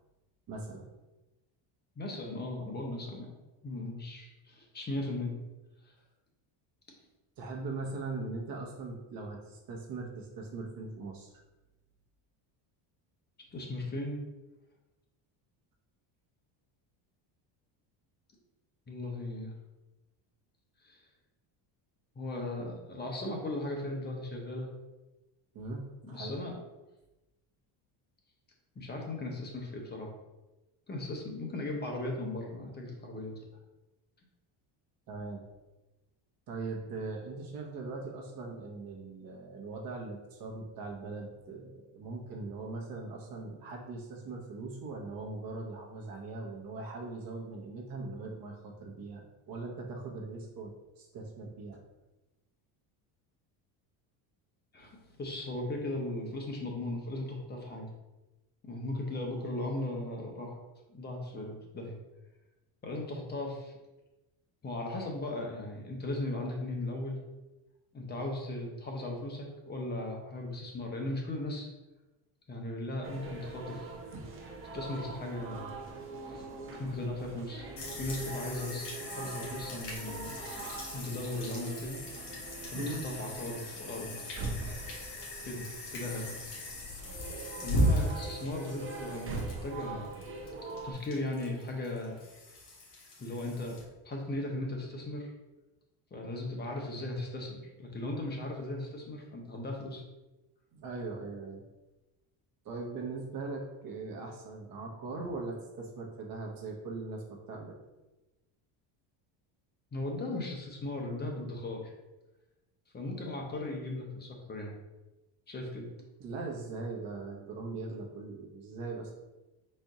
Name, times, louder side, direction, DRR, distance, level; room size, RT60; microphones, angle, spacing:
voice 1, 0.5-0.9 7.4-11.3 25.5-25.8 26.1-26.4 35.1-35.4 36.5-51.8 74.1-74.3 82.7-83.1 100.7-101.6 102.6-107.8 116.2-119.1, right 3 dB, 45° right, 0 dB, 1.1 m, -40 dB
voice 2, 2.0-3.3 3.6-5.4 5.8-5.9 13.5-14.2 18.9-19.5 20.8-21.0 22.1-24.7 26.1-26.6 28.8-30.1 30.9-33.3 54.7-57.9 58.6-60.6 60.9-62.0 62.8-63.7 64.6-67.2 67.9-71.7 72.5-73.9 74.7-75.8 76.3-76.4 76.8-77.7 78.0-80.3 80.9-82.0 82.7-84.2 85.4-86.3 87.6-90.1 90.8-92.2 93.2-95.3 96.1-100.0 109.9-111.9 112.9-114.7 115.5-115.9, left 2 dB, 20° left, 1 dB, 0.8 m, -37 dB
sound 1, 73.0-90.9, right 3 dB, 25° right, 0.7 m, -43 dB
sound 2, 77.8-93.8, equal, 55° left, 1.5 m, -37 dB
4.2 x 2.5 x 4.8 m, 1.0 s
cardioid pair, 145°, 49 cm